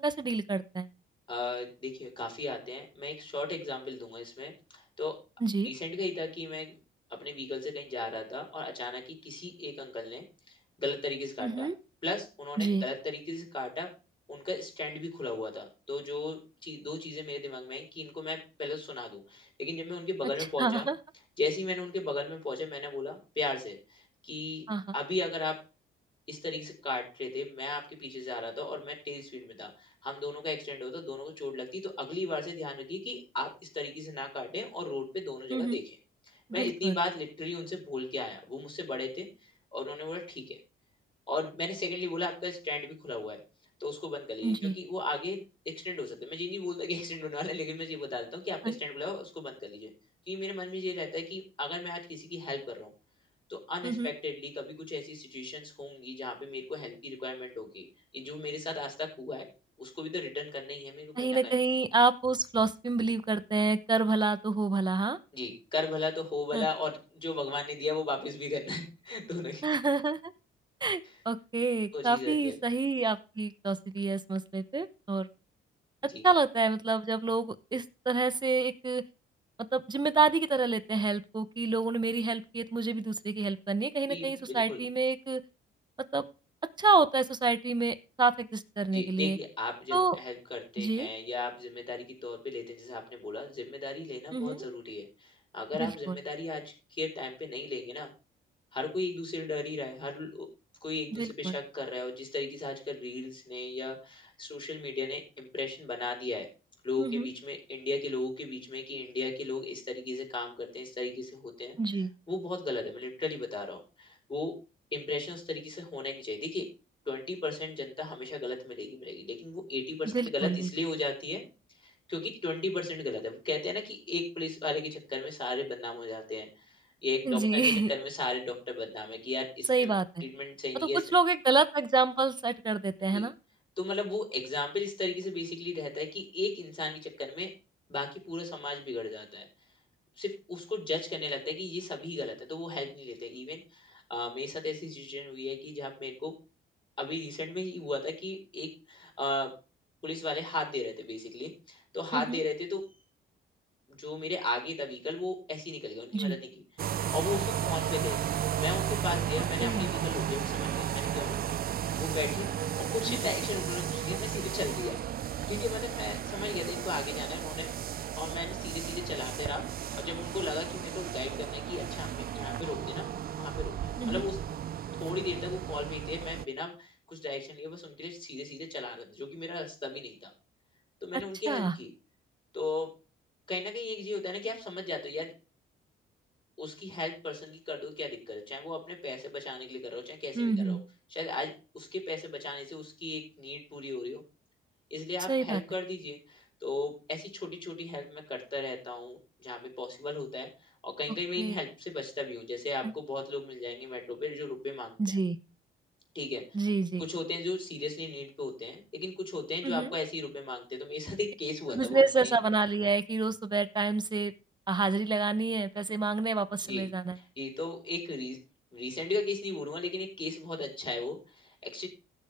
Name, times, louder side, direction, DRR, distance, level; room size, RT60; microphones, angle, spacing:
voice 1, 0.0-0.9 5.4-5.7 11.4-11.7 12.6-12.8 20.6-21.0 24.7-24.9 35.5-35.8 36.6-37.0 44.4-44.7 48.6-48.8 53.8-54.1 61.2-65.2 66.5-66.7 69.6-70.3 70.8-75.3 76.2-79.0 79.7-85.4 86.1-86.3 86.8-89.4 89.9-90.2 90.8-91.1 94.3-94.6 95.8-96.2 101.1-101.5 107.0-107.3 111.8-112.1 120.1-120.7 127.2-127.9 129.7-130.2 131.1-133.3 152.1-152.4 156.1-156.4 159.6-159.9 163.1-163.2 174.0-174.2 181.5-181.7 190.3-190.8 195.3-195.6 201.4-201.6 205.0-205.4 206.5-207.0 209.6-209.9 211.7-214.3 214.7-217.2, right 3 dB, 20° right, 13 dB, 0.9 m, -28 dB
voice 2, 1.3-5.2 5.6-6.8 7.1-11.7 12.0-13.9 14.3-20.9 21.4-24.7 24.9-25.6 26.3-33.5 33.7-36.0 36.3-40.6 41.3-43.4 43.8-49.9 50.3-52.9 53.5-57.8 58.1-59.4 59.8-61.5 65.3-69.6 71.9-72.6 76.1-76.2 84.1-84.8 88.9-98.1 98.7-100.5 100.8-106.5 106.8-111.8 112.3-114.5 114.9-116.7 117.1-121.5 121.8-127.6 127.9-129.9 130.2-131.0 133.1-133.2 133.8-137.5 137.9-139.5 140.2-146.3 147.0-149.5 150.0-152.8 153.9-156.6 156.9-158.2 158.5-161.5 162.0-162.5 162.8-165.0 165.5-167.7 168.2-174.4 174.9-180.3 181.0-181.9 182.5-182.9 183.5-185.3 186.6-190.8 191.1-194.2 194.9-205.2 206.1-206.4 207.0-212.3 216.7-216.8 217.1-218.4 218.7-221.9, left 2 dB, 25° left, 3 dB, 4.7 m, -36 dB
sound 1, 156.8-176.5, right 10 dB, 50° right, 0.4 m, -34 dB
16.5 x 6.7 x 3.5 m, 0.32 s
cardioid pair, 90°, 20 cm